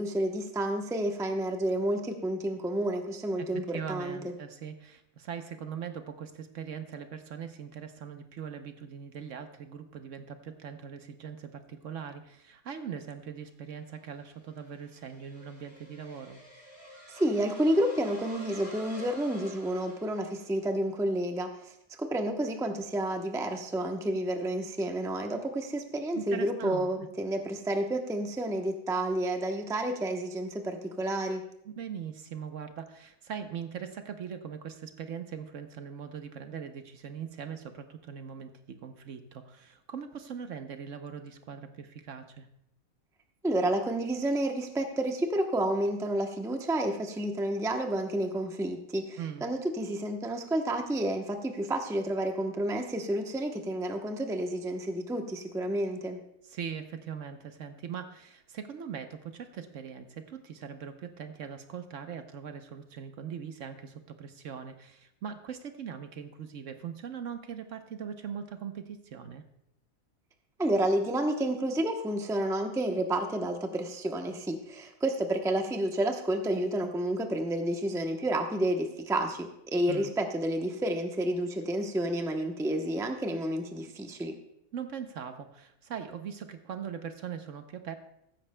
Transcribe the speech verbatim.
le distanze e fa emergere molti punti in comune, questo è molto Effettivamente, importante. sì. Sai, secondo me dopo queste esperienze le persone si interessano di più alle abitudini degli altri, il gruppo diventa più attento alle esigenze particolari. Hai un esempio di esperienza che ha lasciato davvero il segno in un ambiente di lavoro? Sì, alcuni gruppi hanno condiviso per un giorno un digiuno oppure una festività di un collega, scoprendo così quanto sia diverso anche viverlo insieme, no? E dopo queste esperienze il Interessante. gruppo tende a prestare più attenzione ai dettagli e ad aiutare chi ha esigenze particolari. Benissimo, guarda, sai, mi interessa capire come queste esperienze influenzano il modo di prendere decisioni insieme, soprattutto nei momenti di conflitto. Come possono rendere il lavoro di squadra più efficace? Allora, la condivisione e il rispetto reciproco aumentano la fiducia e facilitano il dialogo anche nei conflitti. Mm. Quando tutti si sentono ascoltati è infatti più facile trovare compromessi e soluzioni che tengano conto delle esigenze di tutti, sicuramente. Sì, effettivamente, senti, ma secondo me dopo certe esperienze tutti sarebbero più attenti ad ascoltare e a trovare soluzioni condivise anche sotto pressione. Ma queste dinamiche inclusive funzionano anche in reparti dove c'è molta competizione? Allora, le dinamiche inclusive funzionano anche in reparti ad alta pressione, sì. Questo perché la fiducia e l'ascolto aiutano comunque a prendere decisioni più rapide ed efficaci e il Mm. rispetto delle differenze riduce tensioni e malintesi, anche nei momenti difficili. Non pensavo. Sai, ho visto che quando le persone sono più aperte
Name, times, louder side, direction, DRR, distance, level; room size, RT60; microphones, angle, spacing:
voice 1, 0.0-4.3 17.1-31.4 43.4-56.2 70.6-84.3, right 1 dB, 5° right, 4 dB, 0.6 m, -30 dB
voice 2, 3.4-16.4 26.1-26.9 31.6-38.5 38.8-42.5 49.2-49.5 56.4-69.4 79.9-80.1 84.7-88.0, right 7 dB, 65° right, 8 dB, 1.1 m, -41 dB
sound 1, 13.7-20.8, equal, 20° left, 4.4 m, -49 dB
15.0 x 13.0 x 2.2 m, 0.79 s
omnidirectional pair, 1.5 m